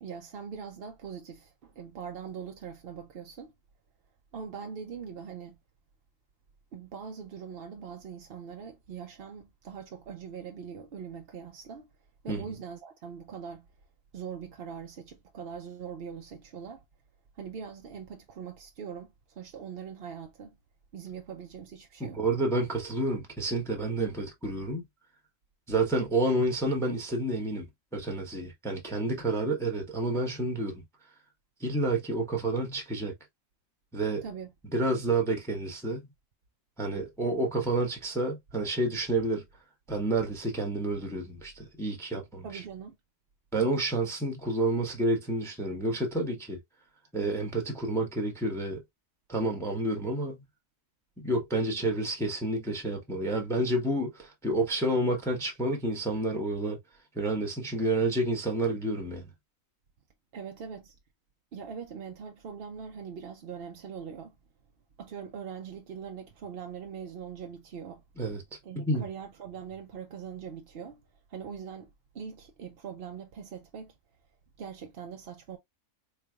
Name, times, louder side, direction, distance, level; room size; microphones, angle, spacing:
voice 1, 0.0-3.5 4.3-5.6 6.7-11.9 12.2-13.7 14.1-16.8 17.3-20.6 20.9-22.2 34.2-34.5 42.4-43.0 60.3-61.0 61.5-64.4 65.0-68.0 68.6-71.0 71.3-71.9 72.1-73.9 74.6-75.6, right 7 dB, 55° right, 0.7 m, -42 dB
voice 2, 22.0-24.8 25.7-27.7 27.9-30.8 31.6-33.1 33.9-34.3 34.7-36.1 36.8-39.4 39.9-42.6 43.5-46.6 47.1-48.8 49.3-50.4 51.2-56.8 57.1-59.3 68.2-68.4 68.7-69.0, right 2 dB, ahead, 0.8 m, -29 dB
4.0 x 3.3 x 2.3 m
omnidirectional pair, 1.4 m